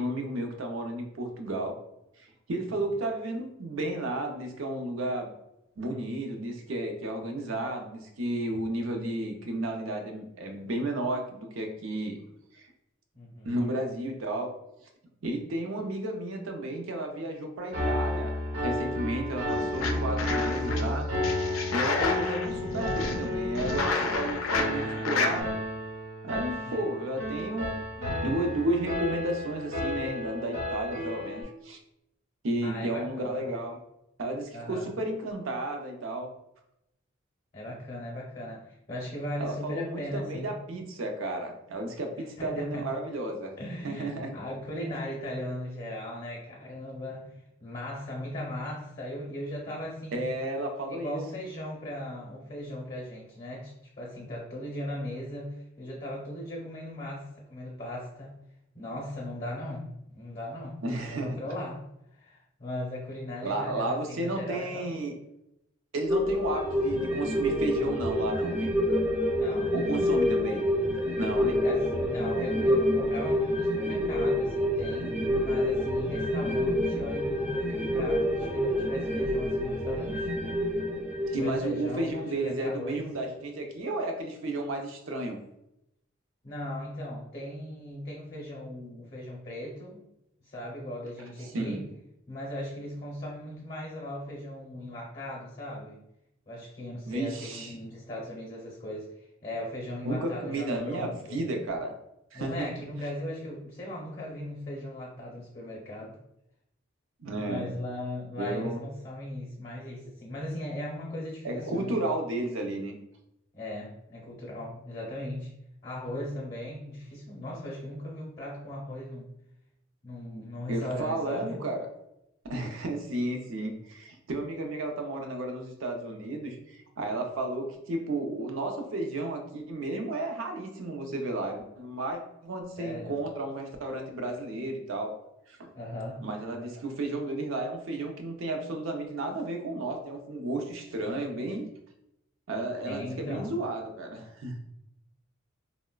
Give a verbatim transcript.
um amigo meu que está morando em Portugal. E ele falou que está vivendo bem lá, disse que é um lugar bonito, disse que é, que é organizado, disse que o nível de criminalidade é, é bem menor do que aqui Uhum. no Brasil e tal. E tem uma amiga minha também que ela viajou para a Itália recentemente, ela passou quatro meses lá e ela está vivendo super bem também. Ela falou que foi explorar. Aí, pô, eu tenho duas, duas recomendações assim, né, da, da Itália pelo menos, que, Ah, que é é um lugar bacana. legal. Ela disse que ficou Aham. super encantada e tal. É bacana, é bacana. Eu acho que vale Ela super falou a muito pena, também da assim. pizza, cara. Ela disse que a pizza italiana é maravilhosa. A culinária italiana no geral, né? Caramba, massa, muita massa. Eu, eu já tava assim, É, ela falou igual o isso. feijão pra, o feijão pra gente, né? Ti- Tipo assim, tá todo dia na mesa. Eu já tava todo dia comendo massa, comendo pasta. Nossa, não dá não. Não dá não. Tem que controlar. Mas a culinária Lá, italiana, lá assim, você no não geral, é top. tem. Eles não têm o hábito de, de consumir feijão, não, lá não, hein? Não. Ou consome também? Não, né? Assim, não, eu, eu comprava muito no supermercado, assim, tem, mas assim, em restaurante, olha, eu nunca vi um prato que tive- tivesse feijão assim no restaurante. Sim, Tivesse mas o, o feijão, feijão deles tivesse é do mesmo da arroz. gente aqui ou é aquele feijão mais estranho? Não, então, tem, tem o feijão, o feijão preto, sabe, igual da gente Sim. aqui, mas eu acho que eles consomem muito mais lá o feijão enlatado, sabe? Eu acho que, eu não sei, acho que é que nem Vixe, nos Estados Unidos essas coisas. É, o feijão nunca enlatado comi já na minha pronto. vida, cara. Não é? Aqui no Brasil, acho que eu, sei lá, eu nunca vi um feijão latado no supermercado. É, Mas lá, lá eles eu. consomem isso, mais isso, assim. Mas assim, é, é uma coisa É difícil. cultural deles ali, né? É, é cultural, exatamente. Arroz também, difícil. Nossa, eu acho que eu nunca vi um prato com arroz num, num, num Eu restaurante, falando, sabe? cara. Sim, sim. Tem uma amiga minha que ela tá morando agora nos Estados Unidos. Aí ela falou que, tipo, o nosso feijão aqui mesmo é raríssimo você ver lá. É mais onde você Sério? encontra um restaurante brasileiro e tal. Aham. Mas ela disse que o feijão deles lá é um feijão que não tem absolutamente nada a ver com o nosso. Tem um, um gosto estranho, bem. Ela, ela É, disse que é bem então. zoado, cara.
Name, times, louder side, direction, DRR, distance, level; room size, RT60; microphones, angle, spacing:
voice 1, 0.0-1.8 2.2-5.3 5.8-12.2 12.5-12.7 13.4-14.6 15.2-21.1 21.7-25.5 26.2-31.8 32.4-33.8 34.2-36.3 39.4-43.5 43.8-44.3 50.1-51.2 60.8-61.4 63.4-65.1 65.9-68.7 69.7-70.7 71.2-71.6 71.9-72.1 81.3-85.4 91.4-91.8 97.1-97.7 100.0-101.9 102.3-102.7 107.2-107.7 108.4-108.8 111.4-113.0 120.7-121.9 122.5-135.2 135.5-135.7 136.2-141.7 142.5-144.6, right 1 dB, 70° right, 4 dB, 0.5 m, -33 dB
voice 2, 2.6-2.9 13.1-13.7 26.6-26.9 32.6-33.5 34.5-34.9 37.5-40.6 42.4-42.9 43.6-50.3 50.9-58.4 58.7-61.9 62.2-64.9 69.3-70.2 71.6-80.3 81.3-83.1 86.4-90.0 90.4-91.8 92.3-96.0 96.5-101.4 102.3-106.2 107.4-112.2 113.5-115.5 115.8-119.3 120.0-121.6 132.8-133.2 135.7-136.2 142.8-143.6, left 1 dB, 35° left, -3 dB, 0.6 m, -38 dB
Piano, 17.7-31.4, left 1 dB, 85° right, 1.0 m, -32 dB
sound 1, 19.5-20.8 21.2-25.4, left 4 dB, 80° left, 0.4 m, -31 dB
sound 2, 66.1-82.9 83.2-83.3, left 1 dB, 10° right, 0.3 m, -28 dB
3.8 x 2.0 x 2.3 m, 0.81 s
head